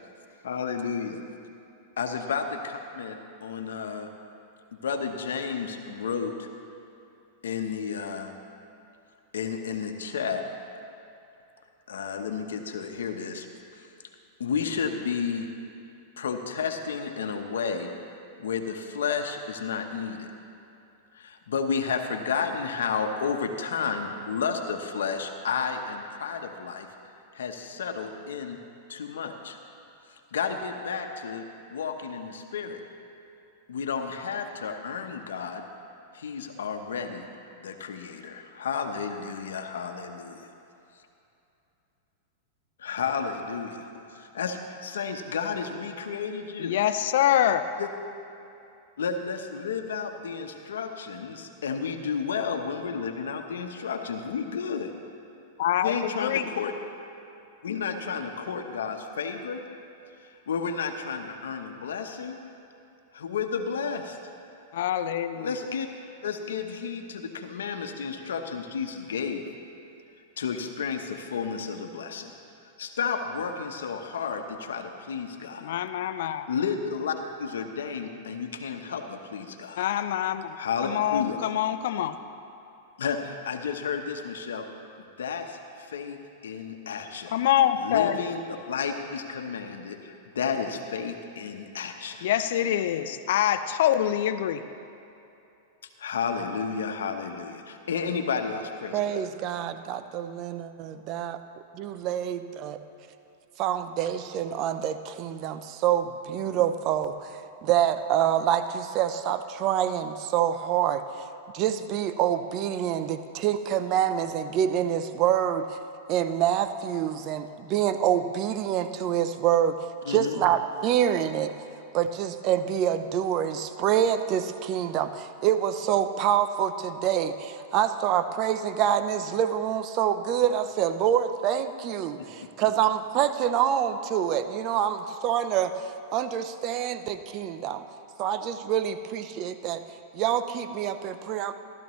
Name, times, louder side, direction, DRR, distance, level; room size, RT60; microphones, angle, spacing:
voice 1, 0.4-1.2 2.0-4.1 4.8-6.5 7.4-8.3 9.3-10.4 11.9-13.5 13.8-13.9 14.4-15.5 16.2-17.9 18.4-20.3 21.1-26.9 27.3-28.6 28.9-29.6 30.3-32.8 33.7-35.6 36.1-37.3 37.6-40.4 42.8-46.8 47.8-47.9 49.0-54.9 55.8-56.7 57.6-59.6 60.2-62.4 63.1-64.2 65.3-65.9 66.2-69.4 70.4-72.3 72.8-75.7 76.5-79.9 80.6-81.4 83.0-84.7 85.2-86.2 86.4-87.4 87.8-88.4 88.7-92.3 96.0-99.2 120.0-120.4 132.2-132.5, left 6 dB, 85° left, 6 dB, 0.9 m, -32 dB
voice 2, 46.6-47.7 55.6-56.5 64.7-65.6 75.6-76.5 79.8-82.2 87.3-88.2 92.2-94.6, left 11 dB, 70° left, 11 dB, 0.5 m, -25 dB
voice 3, 98.9-101.4 101.7-102.8 103.6-111.0 111.5-115.8 116.1-119.7 120.1-121.5 121.9-137.8 138.2-139.8 140.1-141.5, right 10 dB, 45° right, 10 dB, 0.6 m, -26 dB
15.5 x 12.5 x 3.2 m, 2.7 s
hypercardioid pair, 115°, 0 cm